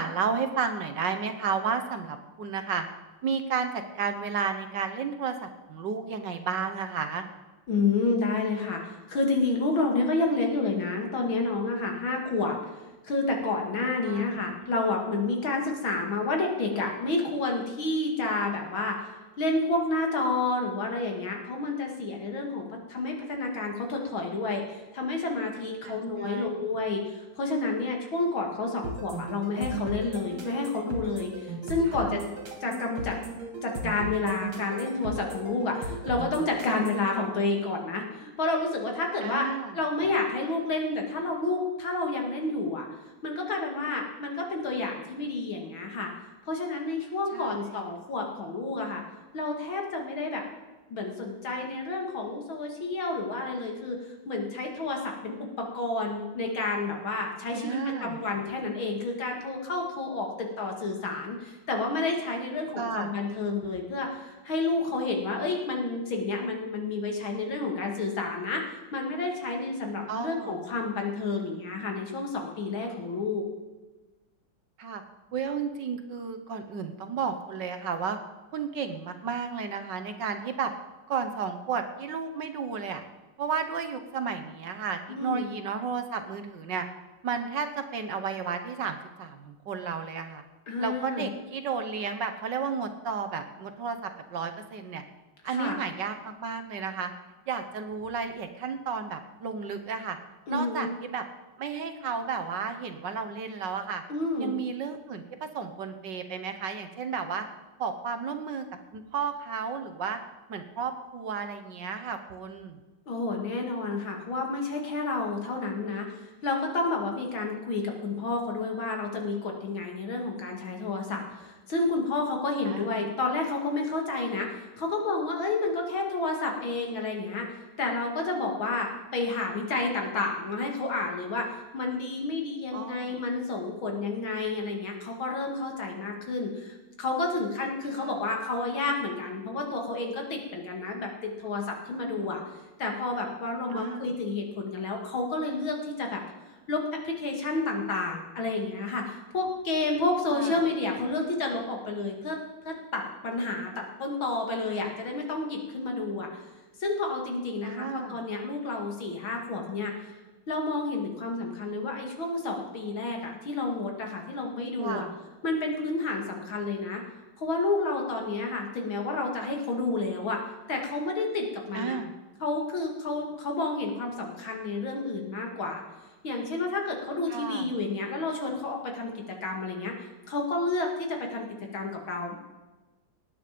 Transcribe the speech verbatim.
เล่าให้ฟังหน่อยได้ไหมคะว่าสำหรับคุณน่ะค่ะมีการจัดการเวลาในการเล่นโทรศัพท์ของลูกยังไงบ้างอะคะอืมได้เลยค่ะคือจริงๆลูกเราเนี่ยก็ยังเล็กอยู่เลยนะตอนเนี้ยน้องอะค่ะห้าขวบคือแต่ก่อนหน้านี้อะค่ะเราอะเหมือนมีการศึกษามาว่าเด็กๆอะไม่ควรที่จะแบบว่าเล่นพวกหน้าจอหรือว่าอะไรอย่างเงี้ยเพราะมันจะเสียในเรื่องของพทำให้พัฒนาการเขาถดถอยด้วยทำให้สมาธิเขาน้อยลงด้วยเพราะฉะนั้นเนี่ยช่วงก่อนเขาสองขวบอะเราไม่ให้เขาเล่นเลยไม่ให้เขาดูเลยซึ่งก่อนจะจะกำจัดจัดการเวลาการเล่นโทรศัพท์ของลูกอะ เราก็ต้องจัดการเวลาของตัวเองก่อนนะ เพราะเรารู้สึกว่าถ้าเกิดว่าอาเราไม่อยากให้ลูกเล่นแต่ถ้าเราลูกถ้าเรายังเล่นอยู่อะมันก็กลายเป็นว่ามันก็เป็นตัวอย่างที่ไม่ดีอย่างเงี้ยค่ะเพราะฉะนั้นในช่วงใช่ก่อนสองขวบของลูกอะค่ะเราแทบจะไม่ได้แบบเหมือนสนใจในเรื่องของ Social หรือว่าอะไรเลยคือเหมือนใช้โทรศัพท์เป็นอุปกรณ์ในการแบบว่าใช้ชีวิตประอาจำวันแค่นั้นเองคือการโทรเข้าโทรออกติดต่อสื่อสาร แต่ว่าไม่ได้ใช้ในเรื่องของความบันค่ะเทิงเลยเพื่อให้ลูกเขาเห็นว่าเอ้ยมันสิ่งเนี้ยมันมันมีไว้ใช้ในเรื่องของการสื่อสารนะมันไม่ได้ใช้ในสำหรับอ้อ เรื่องของความบันเทิงอย่างเงี้ยค่ะในช่วงสองปีแรกของลูกค่ะอุ๊ยเอาจริงๆคือก่อนอื่นต้องบอกคุณเลยอะค่ะว่าคุณเก่งมากๆเลยนะคะในการที่แบบก่อนสองขวบที่ลูกไม่ดูเลยอะเพราะว่าด้วยยุคสมัยนี้อะค่ะเทอืคโนโลยีมเนาะโทรศัพท์มือถือเนี่ยมันแทบจะเป็นอวัยวะที่สามสิบสามของคนเราเลยอะค่ะอแล้วก็เด็กาที่โดนเลี้ยงแบบเขาเรียกว่างดจอแบบงดโทรศัพท์แบบหนึ่งร้อยเปอร์เซ็นต์เปอร์เซ็นต์เนี่ยอันนี้ค่ะหายากมากๆเลยนะคะอยากจะรู้รายละเอียดขั้นตอนแบบลงลึกอะค่ะนอกอือฮึจากที่แบบไม่ให้เขาแบบว่าเห็นว่าเราเล่นแล้วอะค่ะ อืม ยังมีเรื่องอื่นที่ผสมปนเปไปไหมคะอย่างเช่นแบบว่าขอความร่วมมือกับคุณพ่อเขาหรือว่าเหมือนครอบครัวอะไรอย่างเงี้ยค่ะคุณโอ้โฮแน่นอนค่ะเพราะว่าไม่ใช่แค่เราเท่านั้นนะเราก็ต้องแบบว่ามีการคุยกับคุณพ่อเขาด้วยว่าเราจะมีกฎยังไงในเรื่องของการใช้โทรศัพท์ซึ่งคุณพ่อเขาก็เห็นด้วยอาตอนแรกเขาก็ไม่เข้าใจนะเขาก็มองว่าเฮ้ยมันก็แค่โทรศัพท์เองอะไรอย่างเงี้ยแต่เราก็จะบอกว่าไปหาวิจัยต่างๆมาให้เขาอ่านเลยว่ามันดีไม่ดียัอ๋องไงมันส่งผลยังไงอะไรเงี้ยเขาก็เริ่มเข้าใจมากขึ้นเขาก็ถึงขั้นคือเขาบอกว่าเขาอะยากเหมือนกันเพราะว่าตัวเขาเองก็ติดเหมือนกันนะแบบติดโทรศัพท์ขึ้นมาดูอะ แต่พอแบบว่าเรามาคุยอาถึงเหตุผลกันแล้วเขาก็เลยเลือกที่จะแบบลบแอปพลิเคชันต่างๆอะไรอย่างเงี้ยค่ะพวกเกมพวก Social ค่ะ Media เขาเลือกที่จะลบออกไปเลยเพื่อเพื่อตัดปัญหาตัดต้นตอไปเลยอะจะได้ไม่ต้องหยิบขึ้นมาดูอะซึ่งพอเอาจริงๆนะคะพอตอนอาเนี้ยลูกเราสี่ถึงห้าขวบเนี่ยเรามองเห็นถึงความสำคัญเลยว่าไอ้ช่วงสองปีแรกอะที่เรางดอะค่ะที่เราไม่ดูค่ะอะมันเป็นพื้นฐานสำคัญเลยนะเพราะว่าลูกเราตอนเนี้ยค่ะถึงแม้ว่าเราจะให้เขาดูแล้วอะแต่เขาไม่ได้ติดกับมันอาน่ะ เขาคือเขาเขามองเห็นความสำคัญในเรื่องอื่นมากกว่าอย่างเช่นว่าถ้าเกิดเขาดูทีค่ะวีอยู่อย่างเงี้ยแล้วเราชวนเขาออกไปทำกิจกรรมอะไรเงี้ยเขาก็เลือกที่จะไปทำกิจกรรมกับเรา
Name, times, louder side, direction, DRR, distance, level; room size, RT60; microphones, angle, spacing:
voice 1, 0.0-2.8 3.2-7.3 14.0-14.3 25.8-26.6 32.0-32.1 39.2-39.7 47.3-47.7 57.5-58.2 62.8-63.1 70.1-70.6 74.8-75.0 75.3-78.2 78.5-80.7 81.1-83.0 83.4-86.9 87.2-90.4 90.8-95.0 95.4-97.1 97.5-100.2 100.5-101.2 101.6-104.0 104.4-107.5 107.8-108.6 108.9-110.2 110.5-112.8 122.6-123.1 132.7-133.2 137.9-138.2 143.7-144.1 150.3-150.6 157.6-158.2 164.8-165.1 171.7-172.1 177.3-177.7, right 6 dB, 60° right, 8 dB, 1.6 m, -32 dB
voice 2, 7.7-12.7 13.0-32.2 32.6-33.2 33.6-39.5 39.7-42.9 43.2-46.1 46.5-49.0 49.3-50.4 50.9-68.7 68.9-73.4 85.1-85.5 90.7-91.3 95.5-95.8 100.5-100.9 104.1-104.5 113.1-142.4 142.8-146.2 146.7-152.4 152.6-156.5 156.8-160.1 160.5-165.1 165.4-167.0 167.4-170.4 170.7-172.0 172.4-175.8 176.2-181.5 181.7-182.3, left 3 dB, 65° left, 2 dB, 2.9 m, -30 dB
sound 1, 28.8-37.1, right 2 dB, 75° right, 3.4 m, -36 dB
18.5 x 9.4 x 5.2 m, 1.2 s
omnidirectional pair, 2.3 m